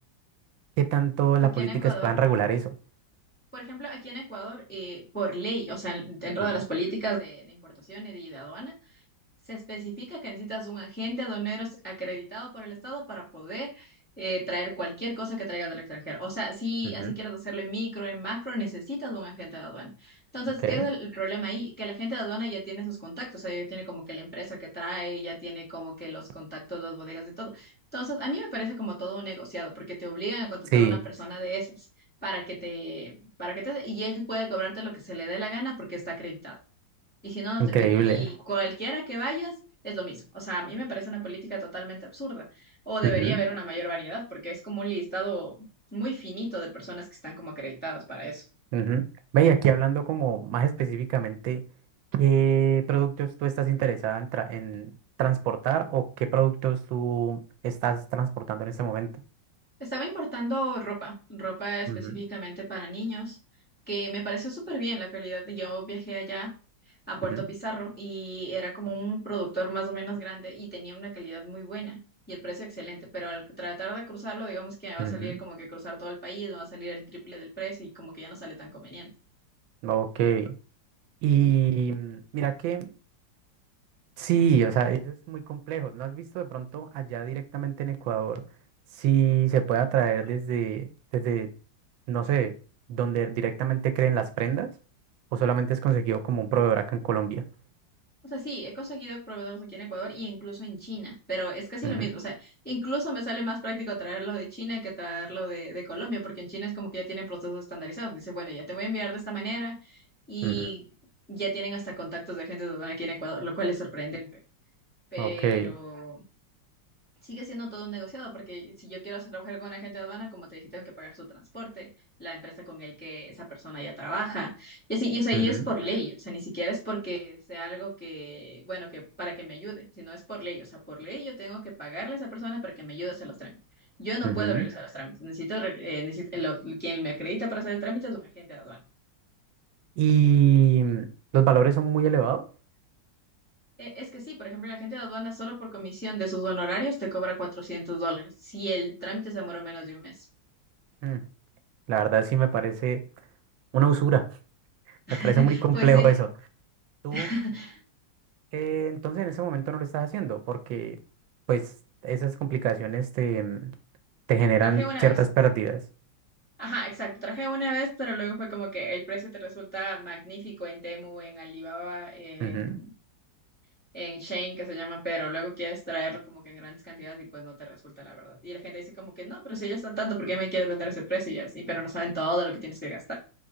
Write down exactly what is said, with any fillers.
¿Qué tanto la Aquí en políticas puedan Ecuador, regular eso? por ejemplo, aquí en Ecuador, eh, por ley, o sea, dentro de las políticas de, de importación y de, de aduana, se especifica que necesitas un agente aduaneros acreditado por el Estado para poder eh, traer cualquier cosa que traigas del extranjero. O sea, si así Ujú. quieres hacerlo en micro, en macro, necesitas un agente de aduana. Entonces, ¿qué es Ok. el, el problema ahí? Que el agente de aduana ya tiene sus contactos, o sea, ya tiene como que la empresa que trae, ya tiene como que los contactos, las bodegas y todo. Entonces, a mí me parece como todo un negociado, porque te obligan a contratar a una Sí, persona de esas para que te, para que te, y él puede cobrarte lo que se le dé la gana porque está acreditado. Y si no, no te pide. increíble. Y cualquiera que vayas es lo mismo. O sea, a mí me parece una política totalmente absurda. O debería Ujú. haber una mayor variedad, porque es como un listado muy finito de personas que están como acreditadas para eso. Ujú. Ve, y aquí hablando como más específicamente, ¿qué productos tú estás interesada en, tra- en transportar o qué productos tú estás transportando en este momento? Estaba importando ropa, ropa Ujú. específicamente para niños, que me pareció súper bien la calidad. Yo viajé allá a Puerto Ujú. Pizarro y era como un productor más o menos grande y tenía una calidad muy buena y el precio excelente, pero al tratar de cruzarlo, digamos que va a salir Ujú. como que cruzar todo el país, va a salir el triple del precio y como que ya no sale tan conveniente. Ok. Y mm, mira que sí, o sea, eso es muy complejo. ¿No has visto de pronto allá directamente en Ecuador si se puede atraer desde, desde, no sé, donde directamente creen las prendas? ¿O solamente es conseguido como un proveedor acá en Colombia? O sea, sí, he conseguido proveedores aquí en Ecuador y incluso en China, pero es casi lo mismo. O Ujú. sea, incluso me sale más práctico traerlo de China que traerlo de, de Colombia, porque en China es como que ya tienen procesos estandarizados. Dice, bueno, ya te voy a enviar de esta manera Ujú. y ya tienen hasta contactos de gente de aquí en Ecuador, lo cual es sorprendente. Ok. Pero sigue siendo todo un negociado, porque si yo quiero trabajar con un agente de aduana, como te dije, tengo que pagar su transporte, la empresa con el que esa persona ya trabaja, y así, y, o sea, y es Ujú. por ley, o sea, ni siquiera es porque sea algo que, bueno, que para que me ayude, sino es por ley, o sea, por ley yo tengo que pagarle a esa persona para que me ayude a hacer los trámites. Yo no puedo Ujú. realizar los trámites, necesito, eh, necesito lo- quien me acredita para hacer el trámite es un agente de aduana. Y mm, los valores son muy elevados. Eh, Es que sí, por ejemplo, la gente de aduana solo por comisión de sus honorarios te cobra cuatrocientos dólares si el trámite se demora menos de un mes. Mm. La verdad sí me parece una usura. Me parece muy Pues complejo sí. eso. Tú, eh, entonces en ese momento no lo estás haciendo porque pues esas complicaciones te, mm, te Traje generan una ciertas vez. pérdidas. Ajá, exacto. Traje una vez, pero luego fue como que el precio te resulta magnífico en Temu, en Alibaba, Ujú. en, en Shein, que se llama, pero luego quieres traerlo como que en grandes cantidades y pues no te resulta la verdad. Y la gente dice como que no, pero si ya están tanto, ¿por qué me quieres vender ese precio? Y así, pero no saben todo lo que tienes que gastar.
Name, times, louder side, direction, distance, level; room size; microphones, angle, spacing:
voice 1, 0.8-2.7 16.8-17.1 20.6-20.9 30.7-31.0 37.6-38.3 43.1-43.4 48.7-49.1 49.3-51.6 52.2-54.9 55.2-59.1 61.9-62.1 67.3-67.5 75.0-75.4 79.8-80.5 81.2-82.9 84.2-88.4 89.0-90.9 91.1-91.5 92.1-92.5 92.9-94.7 95.3-97.4 101.8-102.1 110.4-110.7 115.2-115.7 125.3-125.7 134.2-134.7 140.0-141.1 141.3-142.4 151.0-151.2 151.9-153.0 153.7-154.3 155.1-156.3 157.0-157.3 158.5-161.0 161.5-161.7 162.0-163.7 164.3-165.8 172.4-172.8, right 9 dB, 90° right, 1.4 m, -25 dB
voice 2, 1.4-2.2 3.5-8.7 9.5-31.8 32.2-36.6 37.2-39.5 39.8-48.4 59.8-63.4 63.9-66.5 67.1-72.0 72.3-79.1 98.3-110.0 110.3-110.8 111.3-114.3 115.1-116.2 117.2-121.9 122.2-133.6 134.0-138.8 143.8-150.2 155.1-156.1 157.1-157.8 164.6-165.2 166.6-172.9 173.9-183.1, right 1 dB, 5° left, 1.2 m, -34 dB
3.8 x 2.5 x 3.8 m
omnidirectional pair, 2.1 m